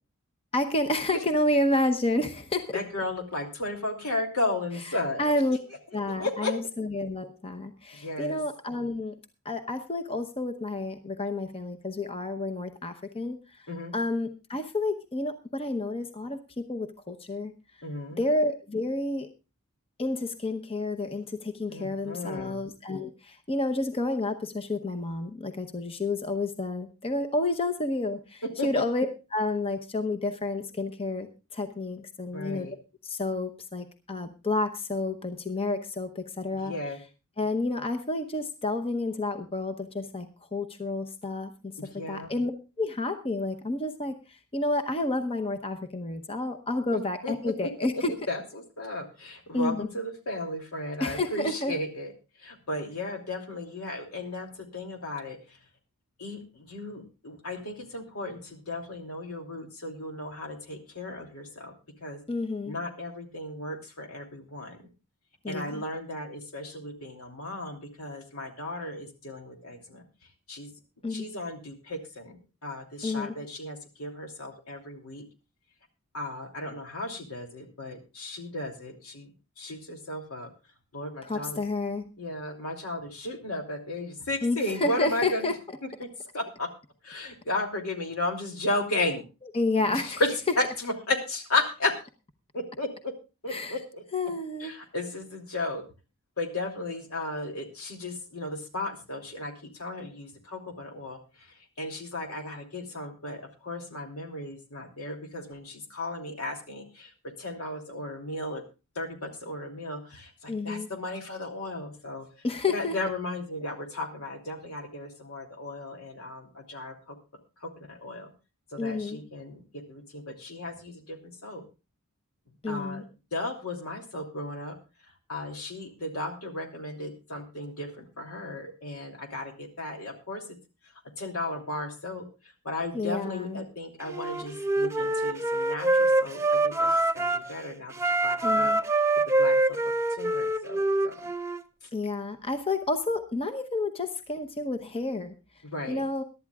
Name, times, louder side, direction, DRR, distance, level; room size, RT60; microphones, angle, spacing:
voice 1, 0.5-2.8 5.2-5.6 5.9-9.1 9.4-16.4 16.7-17.5 18.2-19.3 20.0-31.3 31.5-32.7 33.0-36.7 37.4-41.7 42.1-42.5 42.8-48.1 49.5-49.9 51.0-51.7 62.3-62.7 65.4-65.8 71.0-71.3 73.0-73.4 81.2-82.1 84.4-85.5 89.5-90.2 93.5-93.8 94.1-94.7 110.5-110.9 112.4-112.9 118.8-119.2 122.6-123.0 132.9-133.6 138.4-138.8 141.9-145.3 145.9-146.2, left 2 dB, 25° left, 7 dB, 0.8 m, -30 dB
voice 2, 2.7-5.3 6.2-6.5 7.9-8.4 13.7-13.9 17.8-18.2 21.7-22.6 28.6-28.8 32.3-32.7 36.6-37.0 41.8-42.3 47.2-52.1 52.4-55.6 56.2-61.7 62.0-62.2 62.6-64.8 65.5-70.0 70.5-70.7 71.1-75.2 76.1-79.3 79.6-80.5 80.9-81.6 82.2-85.5 86.0-86.1 86.3-86.7 87.0-89.2 89.9-92.0 92.5-93.1 93.4-94.0 94.6-95.8 96.4-107.1 107.4-108.6 108.9-112.3 112.7-117.1 117.6-118.3 118.7-121.6 122.7-123.0 123.3-124.8 125.3-130.4 131.2-132.3 132.6-138.7 139.3-141.2 141.8-141.9 145.7-146.0, left 2 dB, 80° left, 3 dB, 2.9 m, -34 dB
Wind instrument woodwind instrument, 134.1-137.5 137.9-141.6, right 2 dB, 10° right, 0.5 m, -25 dB
22.5 x 11.5 x 2.4 m, 0.29 s
head